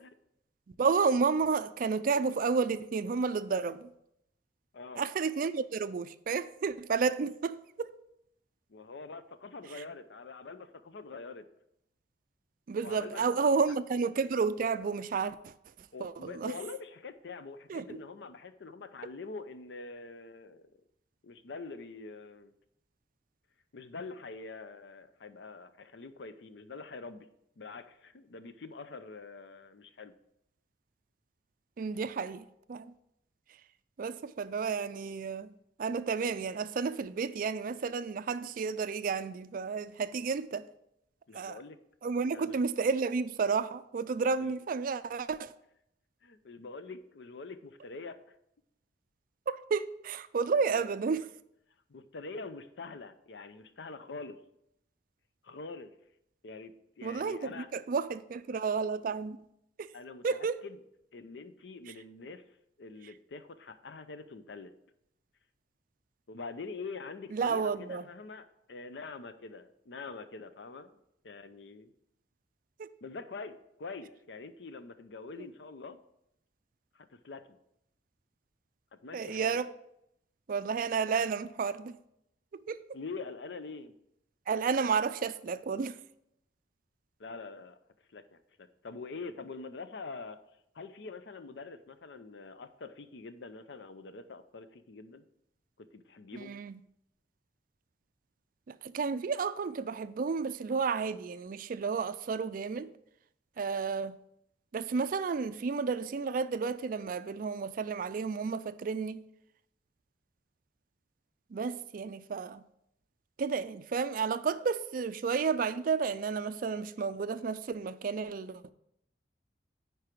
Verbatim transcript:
بابا وماما كانوا تعبوا في اول اتنين، هما اللي اتضربوا. اه. اخر اتنين ما اتضربوش، فاهم؟ فلتنا. وهو بقى الثقافه اتغيرت، على عبال ما الثقافه اتغيرت. بالظبط، وعبال ما او او هما كانوا كبروا وتعبوا، مش عارفه. و- والله. والله مش حكايه تعب، وحكايه ان هم، بحس ان هم اتعلموا ان مش ده اللي بي مش ده اللي حي... هيبقى هيخليهم كويسين، مش ده اللي هيربي، بالعكس ده بيسيب اثر آه، مش حلو. دي حقيقة. بس فاللي هو يعني انا تمام يعني، اصل انا في البيت يعني مثلا محدش يقدر يجي عندي، فهتيجي انت. مش بقول آه، لك وانا كنت انا مستقلة بيه بصراحة مش وتضربني، فمش عارفة. مش بقول لك مش بقول لك مفتريه. والله ابدا. مفتريه ومش سهله، يعني مش سهله خالص خالص. يعني والله انت يعني انا فكر واخد فكرة غلط عني. انا متاكد ان انت من الناس اللي بتاخد حقها تالت ومتلت، وبعدين ايه، عندك لا طريقه كده والله. فاهمه، آه، ناعمه كده ناعمه كده فاهمه يعني. بس ده كويس كويس، يعني انت لما تتجوزي ان شاء الله هتسلكي، هتمشي يا حالك. رب. والله انا قلقانة من الحوار ده. ليه قلقانه ليه؟ قلقانة معرفش اسلك والله. لا لا لا، هتسلكي هتسلكي. طب وايه، طب والمدرسه، هل في مثلا مدرس مثلا اثر فيكي جدا مثلا، او مدرسه اثرت فيكي جدا كنت بتحبيهم؟ مم. لا كان في اه كنت بحبهم، بس اللي هو عادي يعني، مش اللي هو أثروا جامد. آه. بس مثلا في مدرسين لغاية دلوقتي لما أقابلهم وأسلم عليهم وهم فاكريني. بس يعني ف كده يعني، فاهم؟ علاقات بس شوية بعيدة، لأن أنا مثلا مش موجودة في نفس المكان اللي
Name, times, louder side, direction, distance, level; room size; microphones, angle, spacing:
voice 1, 0.8-3.9 5.0-7.9 12.7-15.5 16.0-16.5 17.7-18.0 31.8-32.9 34.0-35.5 35.8-40.7 41.3-41.6 42.0-45.5 49.5-51.3 57.0-59.4 59.8-59.9 60.2-60.6 67.3-68.0 72.8-72.9 79.1-79.7 80.5-82.0 82.7-82.8 84.5-86.0 96.3-96.8 98.7-102.9 103.6-104.2 104.7-109.2 111.5-112.6 113.4-118.7, right 5 dB, 50° right, 0.4 m, -31 dB
voice 2, 4.7-5.1 8.7-11.5 12.8-13.5 15.9-20.7 21.2-22.5 23.7-27.3 27.6-30.1 41.3-41.8 42.3-42.6 44.4-44.5 46.2-48.4 50.7-50.9 51.9-54.4 55.4-55.9 56.4-57.7 59.9-60.8 61.1-62.4 62.8-64.7 66.3-71.0 71.2-71.9 73.0-76.0 76.9-77.6 79.0-79.6 82.9-83.9 87.2-87.8 88.1-90.4 90.7-95.2 95.8-96.6, left 4 dB, 80° left, 0.6 m, -45 dB
9.8 x 4.7 x 4.5 m
head